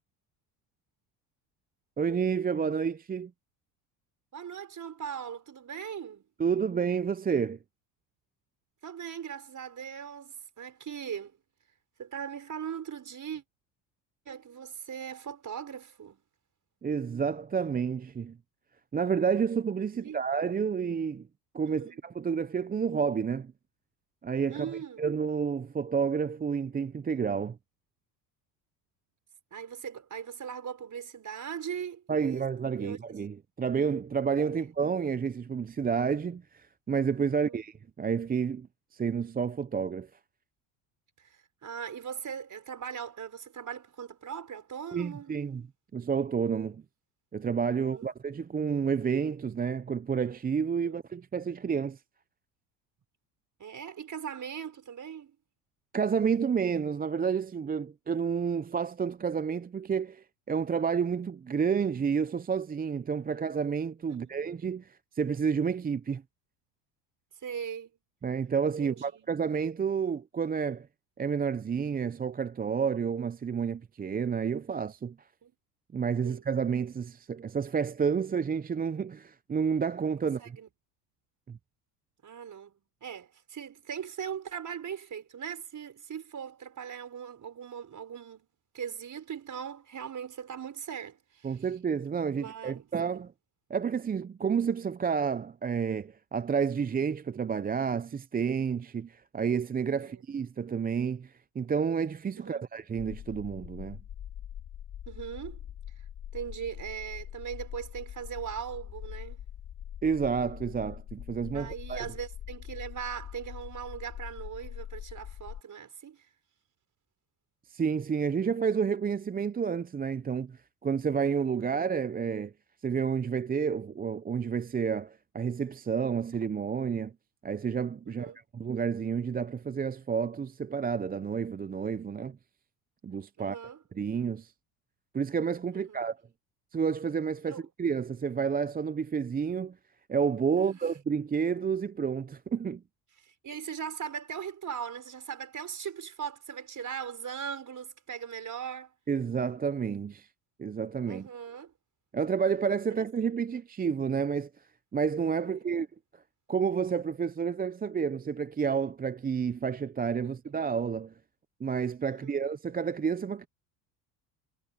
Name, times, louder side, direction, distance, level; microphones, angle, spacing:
voice 1, 2.0-3.3 6.4-7.6 16.8-18.4 18.9-21.3 21.5-23.5 24.2-24.7 25.0-27.6 32.1-38.7 38.9-40.1 44.9-45.7 45.9-46.8 47.3-52.0 55.9-66.2 68.2-70.9 71.2-75.2 75.9-80.6 81.5-81.6 91.4-93.3 93.7-104.0 110.0-112.1 117.7-122.5 122.8-127.1 127.4-132.4 133.0-133.6 134.0-134.5 135.1-136.2 136.7-139.8 140.1-142.8 149.1-150.3 150.6-151.3 152.1-154.5 154.9-155.9 156.1-156.2 156.5-161.1 161.6-163.5, right 6 dB, 20° right, 0.6 m, -30 dB
voice 2, 4.3-6.3 8.8-11.4 12.0-13.4 14.3-16.2 19.9-20.2 21.6-22.0 24.5-25.1 29.5-32.5 32.8-33.0 37.3-37.6 41.2-45.4 47.8-48.1 50.8-51.0 53.6-55.4 64.1-64.3 67.4-67.9 68.8-69.3 75.4-75.5 76.2-76.4 80.4-80.7 82.2-82.8 83.0-88.5 88.7-91.7 92.3-93.2 100.0-100.2 102.4-102.6 105.1-105.6 106.0-106.1 106.3-109.4 111.5-116.3 121.5-121.7 128.2-128.4 133.4-133.8 135.7-136.1 137.5-137.6 140.6-140.7 143.2-148.9 151.1-151.7 152.9-153.0 155.4-155.7 162.1-162.4, right 8 dB, 35° right, 5.7 m, -39 dB
sound 1, 103.0-115.6, left 10 dB, 45° left, 4.8 m, -43 dB
hypercardioid pair, 80°, 50 cm